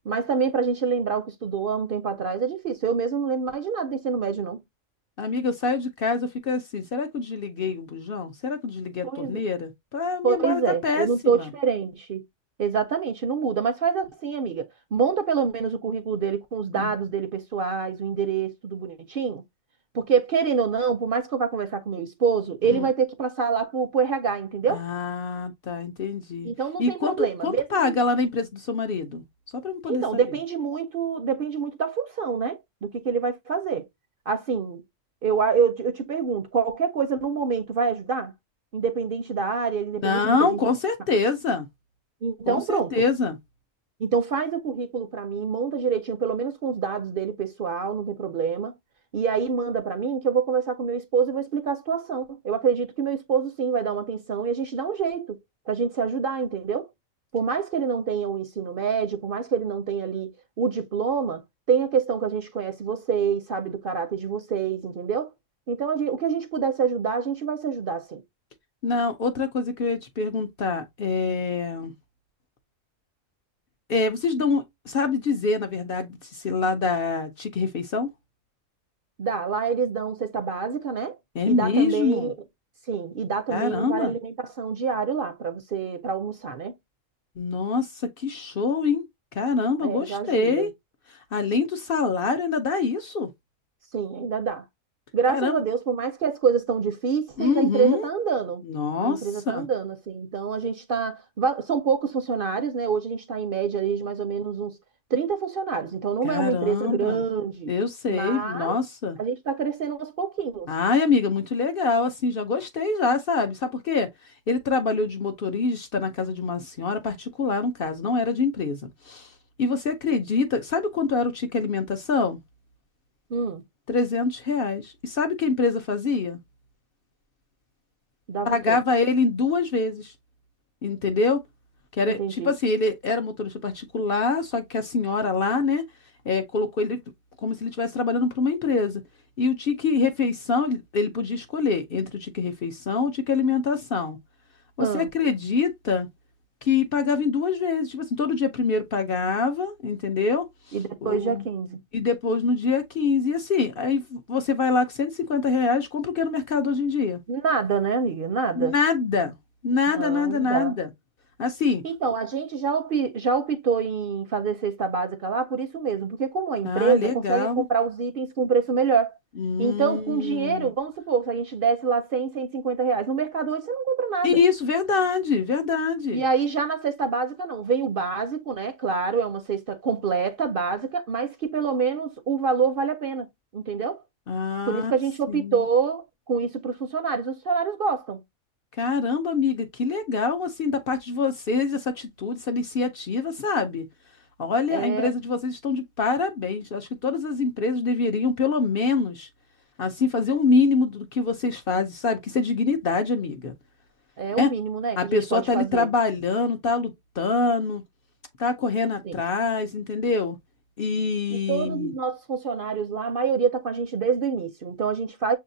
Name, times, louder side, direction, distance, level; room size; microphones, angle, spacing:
voice 1, 0.1-4.6 9.0-9.4 10.2-12.2 12.6-19.4 19.9-24.8 26.4-28.0 29.9-33.9 34.3-34.8 35.2-38.3 38.7-40.6 42.2-42.9 44.0-48.7 49.1-55.4 55.7-56.9 57.3-60.3 60.6-61.4 61.7-65.3 65.7-68.2 79.2-81.2 81.5-82.3 82.9-86.7 89.8-90.7 93.9-94.6 95.1-98.6 99.0-104.8 105.1-107.7 108.1-108.8 109.2-110.7 123.3-123.6 128.3-128.8 132.1-132.5 144.8-145.1 150.7-151.8 157.3-158.7 159.9-160.7 161.8-169.1 169.6-174.4 176.1-183.3 183.5-184.0 184.7-188.2 194.7-195.1 204.2-205.9 209.0-209.2 211.3-215.4, right 6 dB, 55° right, 0.6 m, -26 dB
voice 2, 5.2-11.5 16.8-16.9 22.7-22.8 24.7-26.5 26.8-29.2 29.5-30.2 40.0-41.7 42.5-43.4 68.8-71.9 73.9-78.1 81.4-82.3 83.5-84.1 87.4-89.1 89.3-90.7 91.1-93.3 95.3-95.6 97.4-98.1 98.7-99.6 106.2-107.2 107.7-109.2 110.7-114.1 114.5-119.3 119.6-122.4 123.9-126.4 128.4-130.1 130.8-131.4 132.0-135.8 136.3-137.0 137.4-139.0 139.4-144.2 144.8-146.1 146.6-150.8 151.0-151.4 151.9-157.2 158.5-159.3 159.6-160.9 161.4-161.8 166.6-167.6 169.4-170.7 174.2-176.2 184.3-184.9 185.3-185.6 188.8-193.8 194.4-199.3 199.8-203.5 204.4-204.5 205.0-207.8 208.4-210.4 210.8-211.9, left 4 dB, 55° left, 0.7 m, -25 dB
6.8 x 2.7 x 2.6 m
omnidirectional pair, 1.3 m